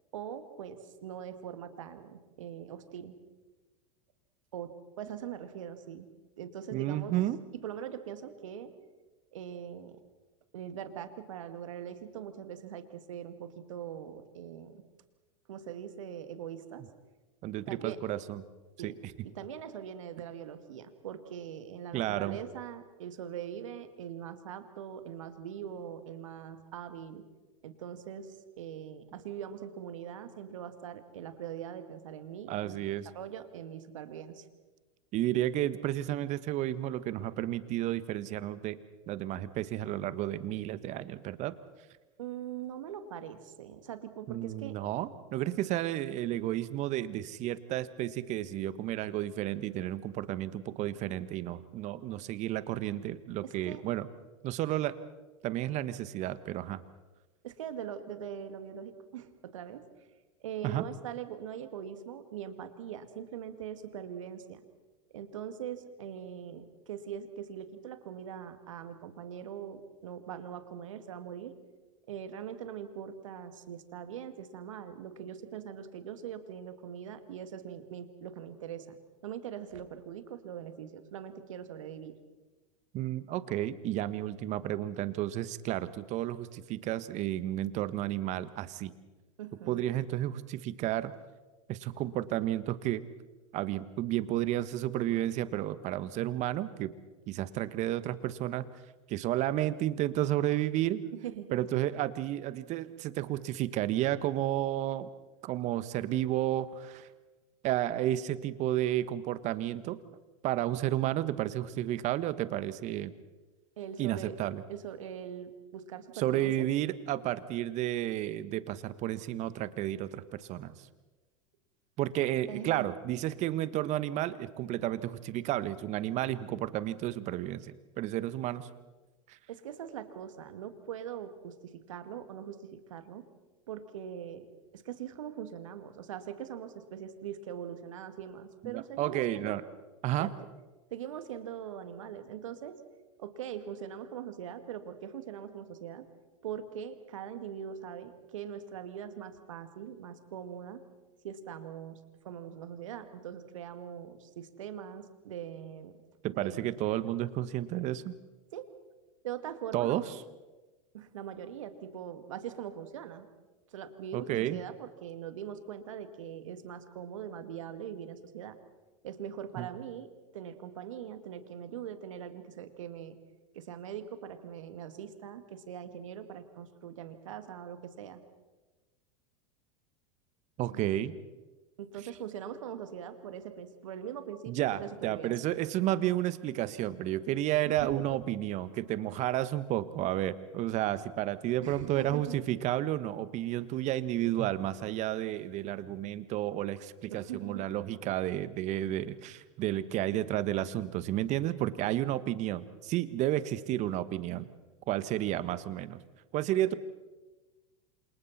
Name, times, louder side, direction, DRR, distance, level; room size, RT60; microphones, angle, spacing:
voice 1, 0.1-3.1 4.5-6.1 6.4-7.1 7.6-8.7 9.3-10.0 10.5-14.8 15.5-16.8 17.5-18.0 18.8-18.9 19.2-27.2 27.6-34.5 42.2-44.7 53.4-53.9 57.4-59.8 60.4-64.6 65.1-71.5 72.1-79.0 79.2-82.2 89.4-89.9 101.1-101.6 113.8-114.4 114.7-116.7 122.5-122.9 129.5-133.2 133.7-134.5 134.7-139.6 140.2-140.3 140.9-142.8 143.2-146.1 146.4-150.8 151.2-155.9 156.4-156.7 158.5-158.7 159.2-160.0 160.9-163.3 163.7-168.6 169.0-170.1 170.3-173.2 173.5-178.2 180.7-180.8 181.8-185.3 187.7-188.1 191.6-192.4 197.1-197.7 198.1-198.2, right 9 dB, 75° right, 9 dB, 2.1 m, -42 dB
voice 2, 6.7-7.4 17.4-18.4 18.8-18.9 21.9-22.4 32.5-33.1 35.1-38.8 39.1-41.5 44.3-54.1 54.4-54.9 55.4-56.8 60.6-60.8 82.9-88.9 89.7-91.1 91.7-93.0 93.5-96.9 97.3-98.6 99.1-101.0 101.5-105.1 105.4-107.1 107.6-110.0 110.4-113.1 114.0-114.6 116.2-120.7 122.0-128.7 129.3-129.4 138.6-139.6 140.0-140.3 156.2-158.1 159.7-160.0 164.1-164.6 169.6-169.7 180.6-181.1 184.5-204.5 204.9-206.0 206.3-206.7, right 13 dB, 45° right, 14 dB, 1.4 m, -32 dB
28.0 x 27.5 x 4.3 m, 1.2 s
hypercardioid pair, 90°, 17 cm